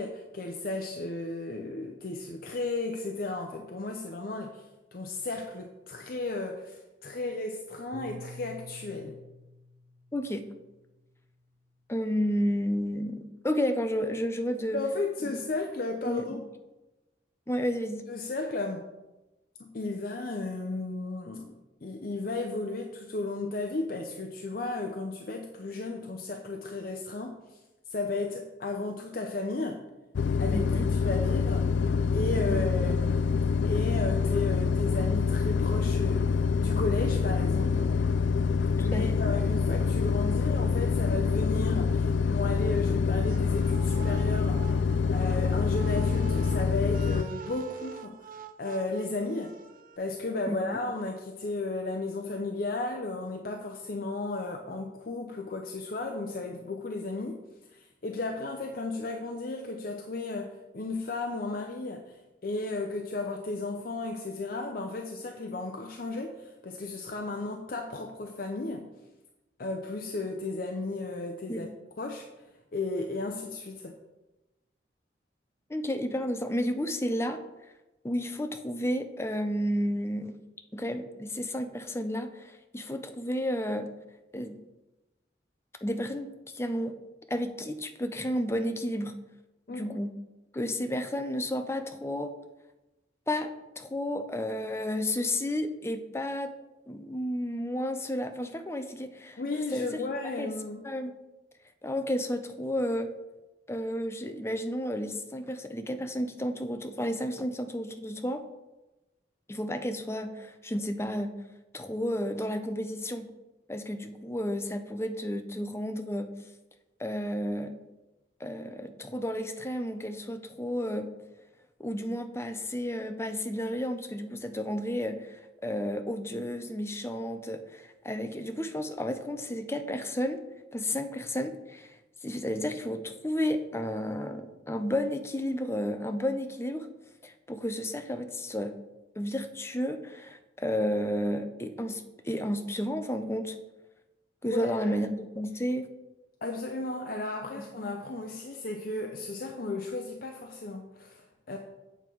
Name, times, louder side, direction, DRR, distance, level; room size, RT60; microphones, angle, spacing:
voice 1, 0.0-9.1 14.7-16.4 18.1-18.9 19.6-29.8 30.4-31.7 32.1-38.0 38.8-44.8 45.1-48.2 48.6-49.6 50.0-57.4 57.7-68.9 69.6-71.7 72.0-72.2 72.7-73.9 89.7-90.0 99.4-100.8 144.5-145.0 146.4-151.6, left 2 dB, 55° left, 3 dB, 0.6 m, -34 dB
Piano, 7.9-12.4, left 1 dB, 25° right, 0.9 m, -50 dB
voice 2, 10.1-10.5 11.9-14.8 15.2-15.4 16.1-16.4 17.5-18.1 30.5-30.9 32.4-32.6 38.8-39.1 50.5-50.8 71.5-71.6 75.7-77.4 78.0-80.3 80.7-83.9 84.3-84.5 85.8-86.3 86.5-86.9 87.3-89.1 89.7-90.1 90.5-92.3 93.3-96.5 96.9-99.4 99.7-99.9 100.4-100.5 100.8-101.1 101.8-103.1 103.7-108.4 109.5-111.3 111.7-113.3 113.7-116.3 117.0-117.8 118.4-121.1 121.8-130.4 130.7-131.9 132.2-136.9 137.2-138.8 139.2-143.6 144.4-145.9 147.5-147.7, equal, 15° left, 7 dB, 0.6 m, -32 dB
sound 1, 30.1-47.2, left 5 dB, 80° left, 0.3 m, -26 dB
sound 2, 43.3-50.0, right 6 dB, 50° right, 0.5 m, -46 dB
8.0 x 6.9 x 4.6 m, 1.1 s
head